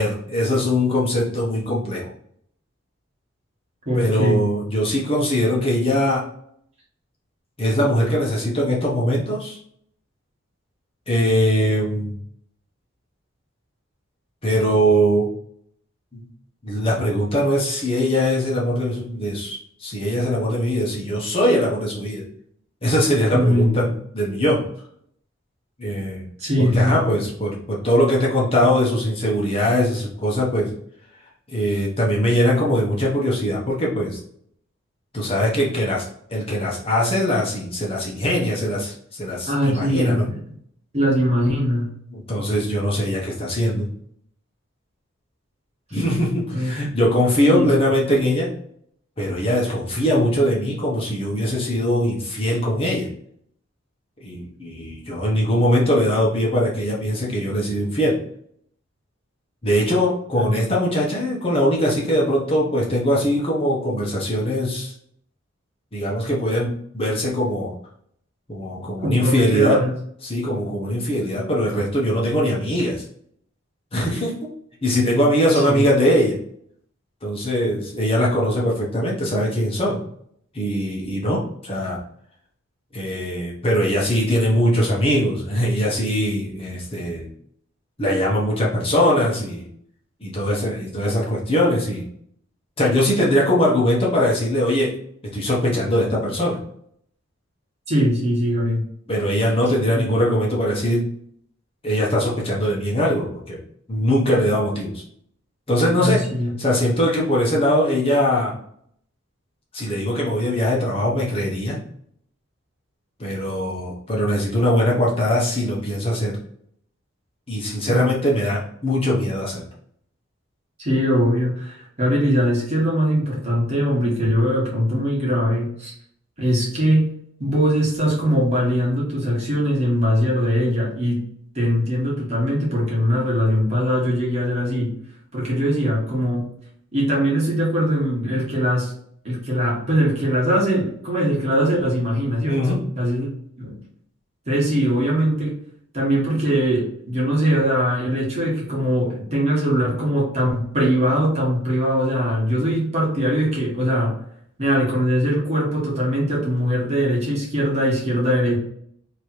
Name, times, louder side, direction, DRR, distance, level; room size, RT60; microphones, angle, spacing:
voice 1, 0.0-2.1 3.9-6.2 7.6-9.6 11.1-12.1 14.4-15.3 16.1-16.2 16.6-22.2 22.8-24.6 25.8-26.3 26.6-30.7 31.5-34.2 35.1-36.0 36.3-40.2 42.1-43.9 45.9-48.5 49.2-53.1 54.2-58.2 59.6-64.9 65.9-67.7 68.5-69.8 70.2-73.0 73.9-74.3 74.8-76.4 77.2-80.0 80.5-82.0 82.9-87.3 88.0-89.7 90.2-92.1 92.8-95.0 95.3-96.6 99.1-101.1 101.8-103.6 103.9-105.0 105.7-106.2 106.6-108.5 109.7-111.8 113.2-116.4 117.5-119.6 142.4-142.8, equal, 30° left, -4 dB, 1.1 m, -21 dB
voice 2, 3.8-4.4 23.3-23.9 26.4-27.0 39.5-40.4 40.9-41.9 46.5-46.7 47.4-47.8 60.5-60.6 69.0-69.9 75.7-75.8 97.9-98.8 99.9-100.0 106.0-106.5 117.9-118.1 120.8-125.9 126.4-127.1 127.4-131.2 131.5-134.9 135.3-136.5 136.9-138.9 139.2-142.6 143.0-143.3 143.6-143.7 144.5-145.5 145.9-154.1 154.6-158.6, equal, 35° right, -4 dB, 1.5 m, -21 dB
3.3 x 3.0 x 4.4 m, 0.65 s
head